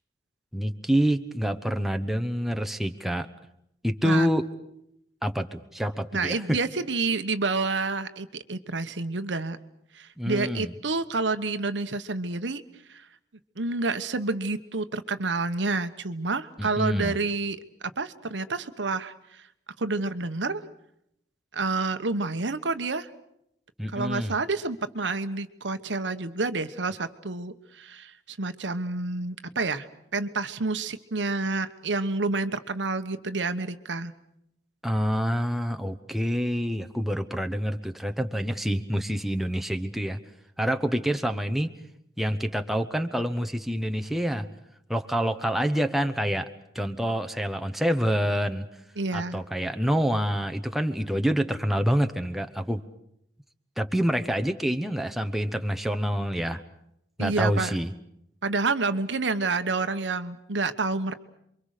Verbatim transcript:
Niki nggak pernah denger sih Kak. Itu Nah, apa tuh? Siapa tuh nah dia? it- dia sih di di bawah It, It Rising juga. Dia Hmm. itu kalau di Indonesia sendiri nggak sebegitu terkenalnya. Cuma kalau dari Mm-mm. apa ternyata setelah aku dengar-dengar eh, lumayan kok dia. Kalau nggak salah Mm-mm. dia sempat main di Coachella juga deh, salah satu semacam apa ya, pentas musiknya yang lumayan terkenal gitu di Amerika. Ah, oke. Aku baru pernah denger tuh. Ternyata banyak sih musisi Indonesia gitu ya. Karena aku pikir selama ini yang kita tahu kan kalau musisi Indonesia ya lokal-lokal aja kan. Kayak contoh Sheila on Seven atau Iya, kayak Noah. Itu kan itu aja udah terkenal banget kan enggak? Aku tapi mereka aja kayaknya nggak sampai internasional ya. Nggak iya tahu Pak. sih. Padahal nggak mungkin ya nggak ada orang yang nggak tahu mereka.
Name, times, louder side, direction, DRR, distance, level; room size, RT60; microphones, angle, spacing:
voice 1, 0.5-3.3 3.8-4.5 5.2-6.6 10.2-10.7 16.6-17.2 23.8-24.4 34.8-40.2 40.6-41.7 42.2-44.5 44.9-46.5 46.7-48.7 49.1-52.8 53.8-56.6 57.2-57.9, equal, ahead, 6 dB, 1.0 m, -27 dB
voice 2, 6.1-9.6 9.9-12.6 12.9-13.0 13.6-17.6 18.0-19.1 19.8-20.6 21.5-23.1 23.9-29.9 30.1-34.1 49.0-49.4 57.2-57.8 58.4-61.1, right 3 dB, 85° right, 10 dB, 1.2 m, -29 dB
28.0 x 23.5 x 6.6 m, 0.77 s
head